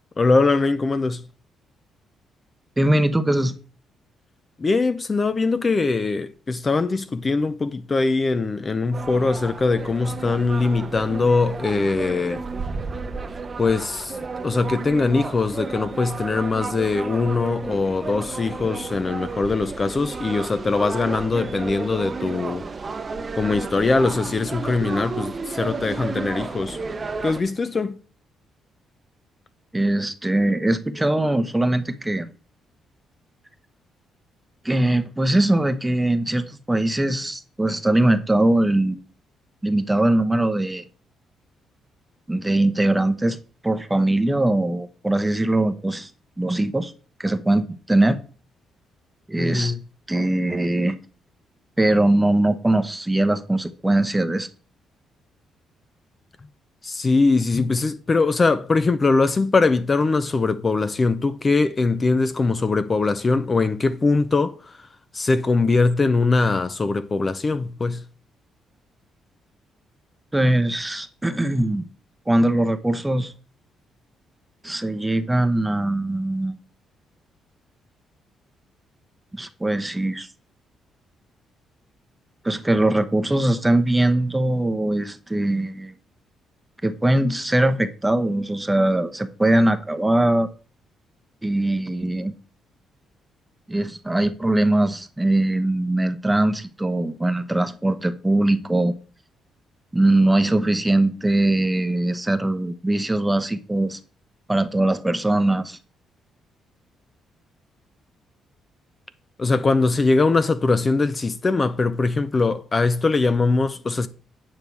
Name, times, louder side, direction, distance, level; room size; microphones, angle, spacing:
voice 1, 0.2-1.2 4.6-12.4 13.6-14.2 14.4-22.6 23.3-26.8 27.2-28.0 49.4-49.8 56.8-64.8 65.1-68.0 109.4-114.1, left 3 dB, 30° left, 0.7 m, -21 dB
voice 2, 2.8-3.6 29.7-32.3 34.6-39.0 39.6-40.8 42.3-46.1 46.4-46.9 47.2-48.2 49.3-49.7 50.1-51.0 51.8-54.5 70.3-71.8 72.3-73.3 74.6-76.6 79.3-80.3 82.4-85.9 86.8-90.5 91.4-92.3 93.7-98.9 99.9-104.0 104.5-105.8, right 1 dB, 10° right, 0.9 m, -21 dB
sound 1, 8.9-27.4, right 4 dB, 35° right, 0.9 m, -32 dB
9.1 x 5.4 x 4.7 m
cardioid pair, 90°, 0 cm